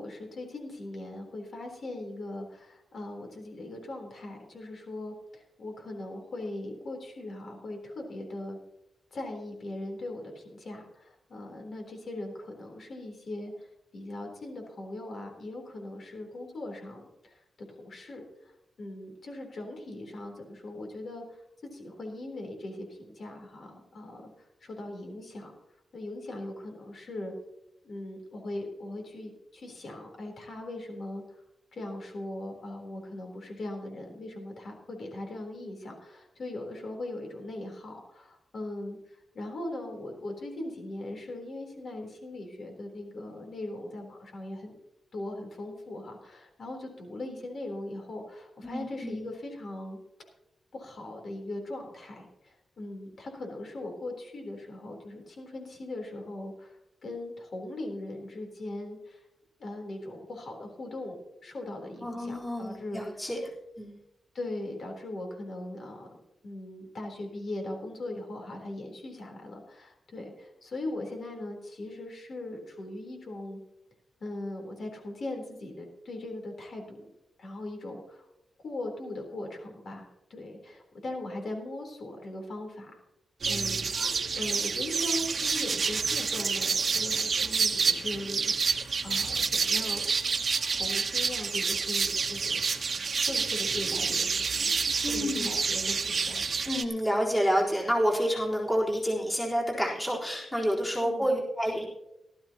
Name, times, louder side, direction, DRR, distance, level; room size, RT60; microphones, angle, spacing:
voice 1, 0.0-8.6 9.1-21.4 21.7-25.5 25.9-27.3 27.8-31.4 31.7-44.8 45.1-50.0 50.7-59.3 59.6-63.0 64.3-66.1 66.4-73.6 74.2-77.1 77.4-78.3 78.6-83.0 83.5-90.0 90.6-92.8 93.2-94.8 95.0-96.4 101.0-101.3, left 1 dB, 55° left, 2 dB, 3.7 m, -40 dB
voice 2, 48.6-49.3 62.0-63.5 63.8-64.0 95.0-95.5 96.7-101.8, equal, 10° left, -4 dB, 4.0 m, -29 dB
sound 1, 83.4-96.8, right 5 dB, 50° right, 1.1 m, -28 dB
18.0 x 13.5 x 3.0 m, 0.89 s
wide cardioid pair, 110°, 0 cm